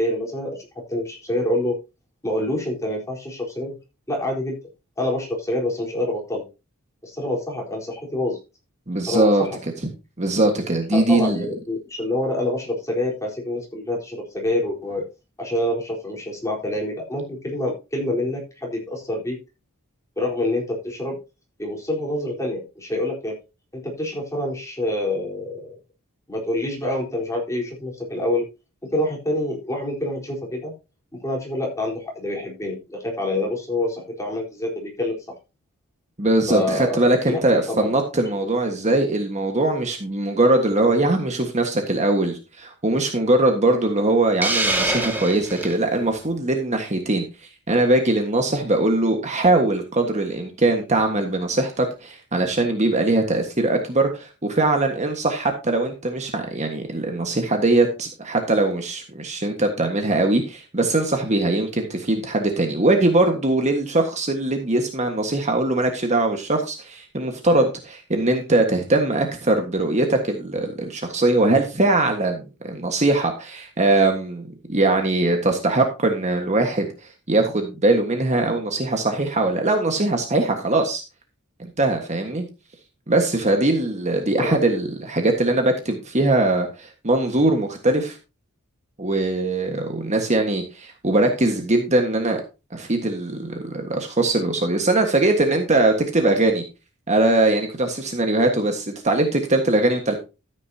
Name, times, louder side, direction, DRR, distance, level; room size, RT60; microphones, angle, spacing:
voice 1, 0.0-1.8 2.2-3.8 4.1-4.6 5.0-6.4 7.0-8.4 9.1-9.6 10.9-15.0 15.4-19.4 20.2-21.2 21.6-23.3 23.7-25.8 26.3-28.4 28.9-30.7 31.2-35.2 36.5-37.9 84.4-84.9, left 1 dB, 15° left, -1 dB, 4.2 m, -26 dB
voice 2, 8.9-9.5 10.2-11.4 36.2-47.2 47.7-81.0 81.6-82.4 83.1-88.2 89.0-92.4 92.7-96.6 97.1-100.2, right 2 dB, 35° right, 4 dB, 1.6 m, -21 dB
Hiss, 44.4-45.8, right 2 dB, 10° right, 1.9 m, -23 dB
13.5 x 9.2 x 2.8 m, 0.29 s
head